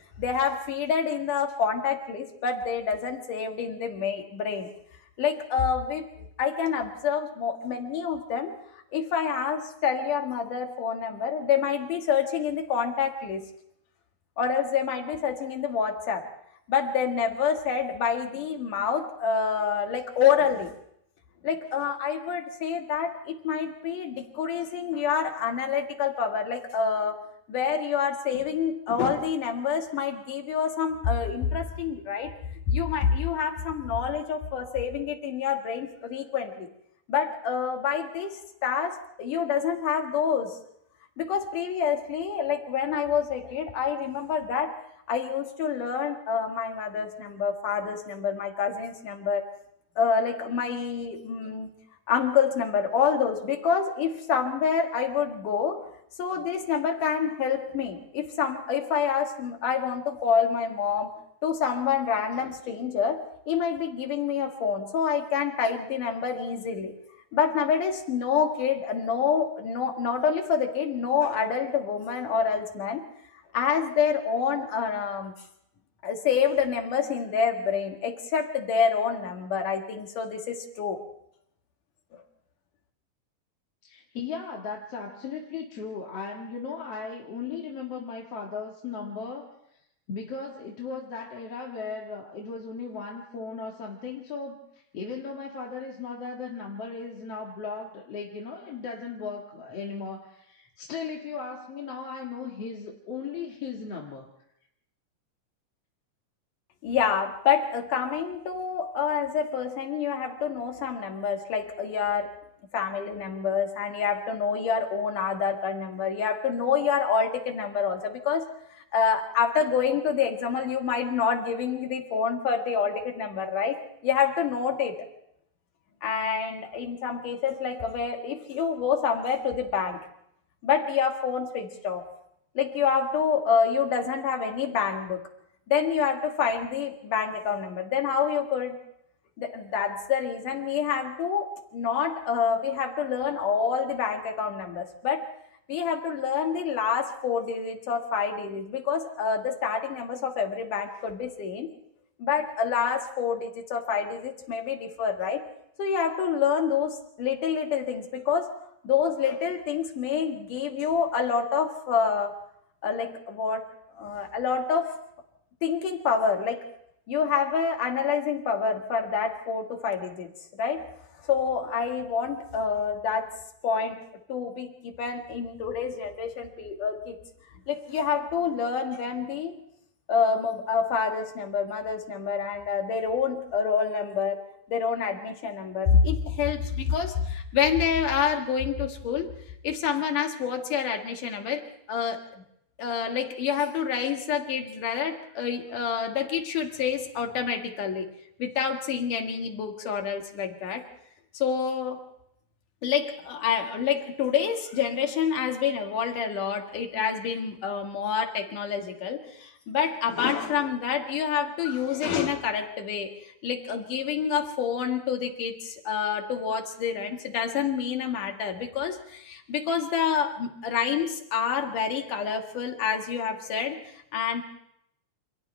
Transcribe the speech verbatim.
They have feeded in the contact list, but they doesn't saved in the ma- brain. Like uh, we I can observe mo- many of them. If I ask tell your mother phone number, they might be searching in the contact list, or else they might be searching in the WhatsApp, but they never said by the mouth, uh, like orally. Like uh, I would say that it might be decreasing your analytical power. Like uh, where you are saving all the numbers might give you some uh, interesting, right? You might you have some knowledge of uh, saving it in your brain frequently, but uh, by this task you doesn't have those. Because previously, like when I was a kid, I remember that I used to learn uh, my mother's number, father's number, my cousin's number, uh, like my mm uncle's number, all those. Because if somewhere I would go, so this number can help me. If some if I ask, I want to call my mom to someone random stranger, he might be giving me a phone, so I can type the number easily. But nowadays no kid, no no not only for the kid, no adult woman or else man has their own um, saved numbers in their brain except their own number. I think so this is true. Yeah, that's absolutely true. And you know, I only remember my father's number because it was that era where uh, it was only one phone or something. So even though my father is not there, the number is now blocked, like you know, it doesn't work anymore. Still, if you ask me now, I know his only his number. Yeah, but uh, coming to uh, as a person, you have to know some numbers like uh, your family numbers, and you have to know your own Aadhaar card number. You have to know your all ticket number also, because uh, after going to the example, you might not giving the phone for the all ticket number, right? You have to note it. And in some cases, like where if you go somewhere to the bank but your phone switched off, like you have to uh, you doesn't have any bank book, then you have to find the bank account number. Then how you could? Th- that's the reason we have to not uh, we have to learn all the bank account numbers, but we have to learn the last four digits or five digits, because uh, the starting numbers of every bank could be same, but uh, last four digits or five digits may be differ, right? So you have to learn those little little things, because those little things may give you a lot of uh, uh, like what uh, a lot of thinking power. Like you have a analyzing power for that four to five digits, right? So I want uh, that point to be given in today's generation pe- uh, kids. Like you have to learn them the uh, mo- uh, father's number, mother's number, and uh, their own uh, roll number, their own admission number. It helps because when they are going to school, if someone asks what's your admission number, uh, uh, like you have to raise the kid that uh, uh, the kid should say automatically without seeing any books or else like that. So like uh, I, like today's generation has been evolved a lot. It has been uh, more technological, but apart from that you have to use it in a correct way. Like uh, giving a phone to the kids uh, to watch the rhymes, it doesn't mean a matter, because because the mm, rhymes are very colorful, as you have said. And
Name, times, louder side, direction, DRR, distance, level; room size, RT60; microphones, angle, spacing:
voice 1, 0.2-4.7 5.2-13.4 14.4-16.3 16.7-20.7 21.4-27.2 27.5-32.3 32.7-36.7 37.1-40.6 41.2-44.7 45.1-49.4 50.0-51.7 52.1-55.9 56.2-61.1 61.4-66.9 67.3-73.0 73.5-75.3 76.0-81.0 82.1-82.2 106.8-112.3 112.7-125.0 126.0-130.0 130.6-132.0 132.5-135.3 135.7-138.8 139.4-145.3 145.7-151.7 152.2-155.4 155.8-158.5 158.8-162.3 162.8-163.6 164.0-165.0 165.6-166.7 167.1-170.9 171.2-173.3 173.6-174.0 174.3-177.2 177.7-179.5 180.1-184.4 184.7-189.3 189.6-191.6 191.9-192.4 192.8-198.1 198.4-200.8 201.3-202.0 202.8-224.4, left 7 dB, 75° left, 4 dB, 3.5 m, -27 dB
voice 2, 83.8-89.5 90.1-104.3, left 5 dB, 55° left, -1 dB, 2.6 m, -37 dB
28.0 x 28.0 x 3.4 m, 0.75 s
omnidirectional pair, 3.7 m